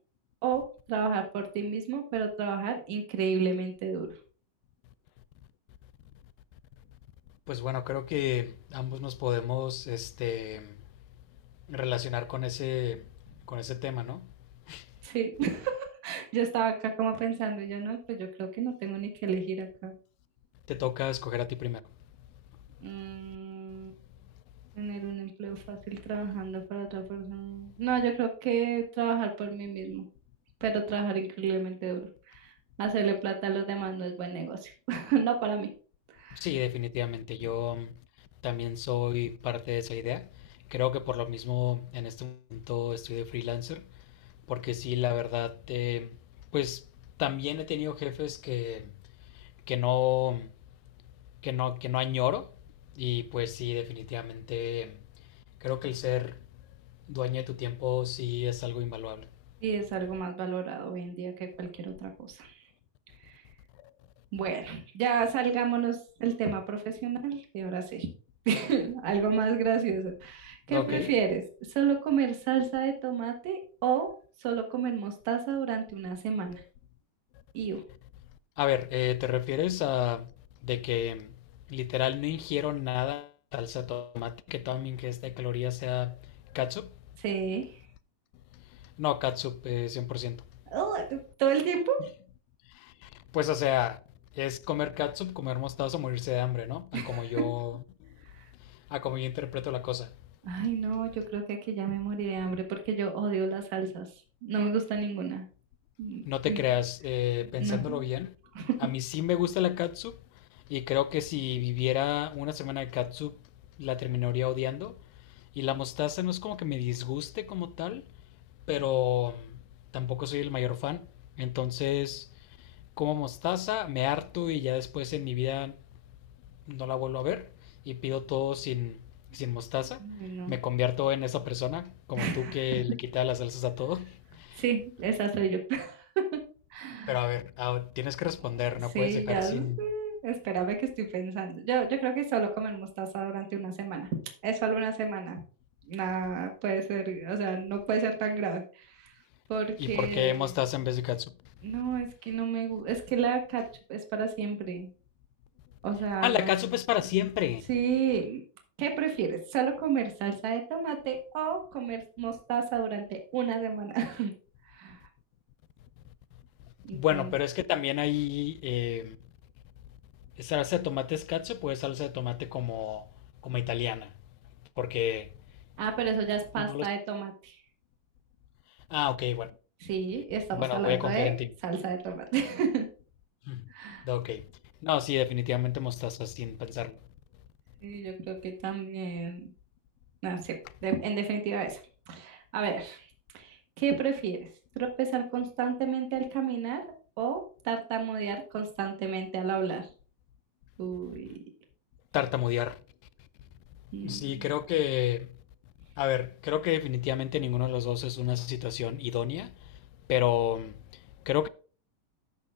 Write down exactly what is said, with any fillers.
o trabajar por ti mismo, pero trabajar increíblemente duro. Pues bueno, creo que ambos nos podemos este, relacionar con ese, con ese tema, ¿no? Sí, yo estaba acá como pensando, y yo no, pues yo creo que no tengo ni que elegir acá. Te toca escoger a ti primero. Mm, tener un empleo fácil trabajando para otra persona. No, yo creo que trabajar por mí mismo, pero trabajar increíblemente duro. Hacerle plata a los demás no es buen negocio, no para mí. Sí, definitivamente. Yo también soy parte de esa idea. Creo que por lo mismo en este momento estoy de freelancer, porque sí, la verdad, eh, pues también he tenido jefes que, que no, que no, que no añoro, y pues sí, definitivamente creo que el ser dueño de tu tiempo sí es algo invaluable. Y es algo más valorado hoy en día que cualquier otra cosa. Bueno, ya salgámonos del tema profesional y ahora sí, algo más gracioso. ¿Qué Ok. prefieres? ¿Solo comer salsa de tomate o solo comer mostaza durante una semana? Iu. A ver, eh, ¿te refieres a de que literal no ingiero nada de salsa de tomate, que toda mi ingesta de calorías sea catsup? Sí. No, catsup, eh, cien por ciento. Oh, ¿todo el tiempo? Pues o sea, es comer catsup, comer mostaza o morirse de hambre, ¿no? A como yo, a como yo interpreto la cosa. Ay, no, yo creo que aquí ya me morí de hambre porque yo odio las salsas. No me gusta ninguna. Mm, No te mm, creas, eh, pensándolo No. bien, a mí sí me gusta la catsup y creo que si viviera una semana de catsup la terminaría odiando. Y la mostaza no es como que me disguste como tal, pero tampoco soy el mayor fan. Entonces, como mostaza, me harto y ya después en mi vida no la vuelvo a ver y pido todo sin, sin mostaza. Ay, Me no. convierto en esa persona, como tú que le quita las salsas a todo. Sí, esa soy yo. Pero a ver, ah, tienes que responder, no puedes Sí, dejar ya sé. sin... Espérame que estoy pensando. Yo, yo creo que solo comer mostaza durante una semana. Es solo una semana. Nada puede ser, o sea, no puede ser tan grave. ¿Y por qué Porque mostaza en vez de catsup? no, es que no me gusta. Es que la ketchup es para siempre. O Ah, sea, la no. catsup es para siempre. Sí. ¿Qué prefieres? ¿Solo comer salsa de tomate o comer mostaza durante una semana? Bueno, pero Entonces, es que también hay eh, salsa de tomate es catsup o es salsa de tomate como, como italiana. Porque ah, pero eso ya es no pasta los... de tomate. Ah, ok, bueno. Sí, estamos Bueno, voy a hablando confiar en de ti. salsa de tomate. Ok. No, sí, definitivamente mostaza sin pensarlo. Sí, yo creo que también. No, sí, de- en definitiva eso. A ver, ¿qué prefieres? ¿Tropezar constantemente al caminar o tartamudear constantemente al hablar? Uy. Tartamudear. Sí, mm, creo que... A ver, creo que definitivamente ninguno de los dos es una situación idónea, pero creo que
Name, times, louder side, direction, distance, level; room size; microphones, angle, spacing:
voice 1, 0.4-4.1 15.0-20.0 22.8-23.9 24.8-30.1 30.6-35.7 36.1-36.5 37.4-37.5 59.6-62.5 63.2-63.4 64.3-68.1 68.5-71.4 71.7-76.6 77.5-77.8 87.2-87.7 90.7-92.0 96.9-97.5 98.4-98.5 100.4-104.1 104.4-105.5 106.0-106.6 107.6-108.0 108.6-108.9 130.0-130.6 132.2-132.6 134.6-136.4 136.7-137.2 138.9-144.1 144.4-145.4 145.9-149.1 149.5-150.5 151.6-154.9 155.8-156.5 157.7-158.4 158.8-164.3 164.7-165.0 166.8-167.3 175.8-177.6 179.8-181.3 181.6-182.9 183.7-184.1 187.8-189.5 190.2-191.8 192.1-193.1 193.3-194.5 194.8-196.8 197.2-199.9 200.8-201.3 203.9-204.5, right 7 dB, 60° right, 2.5 m, -31 dB
voice 2, 7.5-10.8 11.7-13.1 13.5-14.3 14.7-14.9 20.7-21.8 36.3-38.0 38.4-43.9 44.5-46.2 46.5-46.8 47.2-48.9 49.3-50.5 51.4-52.5 53.0-55.0 55.6-56.4 57.1-59.3 63.8-63.9 70.7-71.1 78.6-80.3 80.6-81.4 81.7-87.0 88.8-90.4 92.7-94.0 94.3-98.1 98.6-100.2 106.3-108.4 108.8-110.2 110.5-113.4 113.8-115.0 115.6-118.1 118.7-119.6 119.9-121.1 121.4-122.3 122.6-125.8 126.7-129.1 129.3-130.0 130.5-134.6 137.1-139.8 149.8-151.4 156.2-157.7 166.9-169.2 170.4-173.1 173.4-174.1 174.8-175.3 176.6-176.9 178.9-179.5 180.5-181.5 183.5-183.7 184.0-184.5 184.8-187.0 202.1-202.8 204.0-205.4 206.0-209.8 210.1-211.5, left 14 dB, 80° left, 2.1 m, -31 dB
15.0 x 6.1 x 2.4 m
omnidirectional pair, 4.2 m